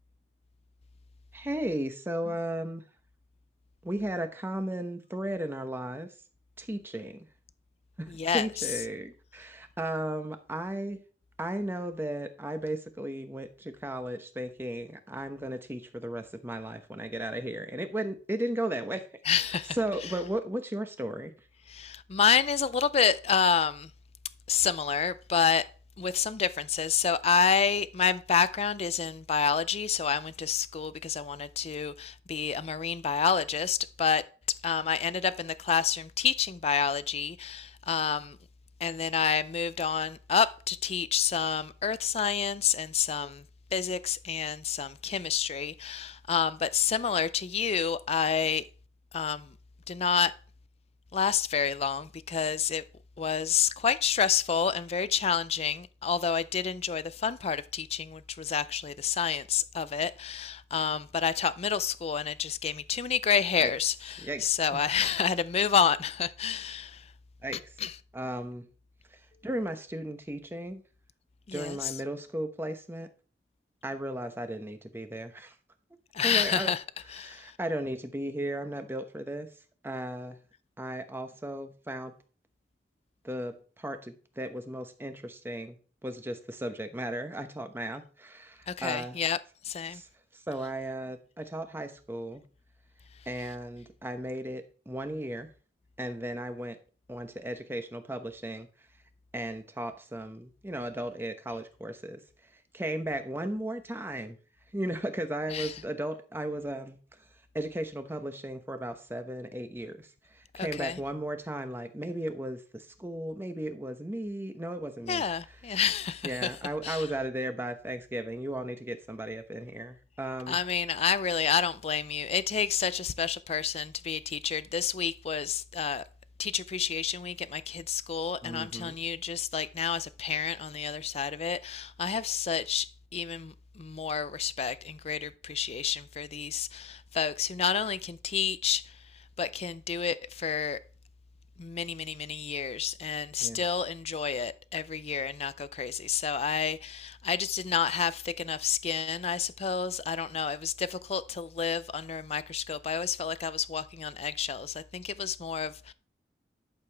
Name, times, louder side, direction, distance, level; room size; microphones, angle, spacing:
voice 1, 1.3-2.8 3.8-6.1 6.6-7.3 8.0-11.0 11.4-21.3 63.6-63.7 64.2-64.8 67.4-67.6 68.1-68.7 69.1-70.8 71.5-73.1 73.8-75.5 76.2-76.7 77.2-79.5 79.8-80.4 80.8-82.1 83.2-85.8 86.0-89.2 89.9-92.4 93.3-95.5 96.0-96.8 97.1-98.7 99.3-102.2 102.5-104.4 104.7-107.0 107.5-115.2 116.2-120.7 128.4-129.0 143.4-143.6, right 1 dB, 15° right, 0.9 m, -35 dB
voice 2, 8.1-8.7 19.3-19.8 21.7-23.9 24.5-25.7 26.0-34.2 34.6-38.4 38.8-43.4 43.7-48.6 49.1-49.5 49.9-50.3 51.1-52.8 53.2-67.1 67.8-67.9 71.5-71.9 76.1-76.8 77.1-77.5 88.7-89.4 89.6-90.0 105.5-105.7 110.6-111.0 115.1-116.5 116.8-117.1 120.5-126.0 126.4-139.0 139.4-140.8 141.6-155.9, left 7 dB, 35° left, 0.4 m, -29 dB
11.5 x 6.8 x 3.4 m
head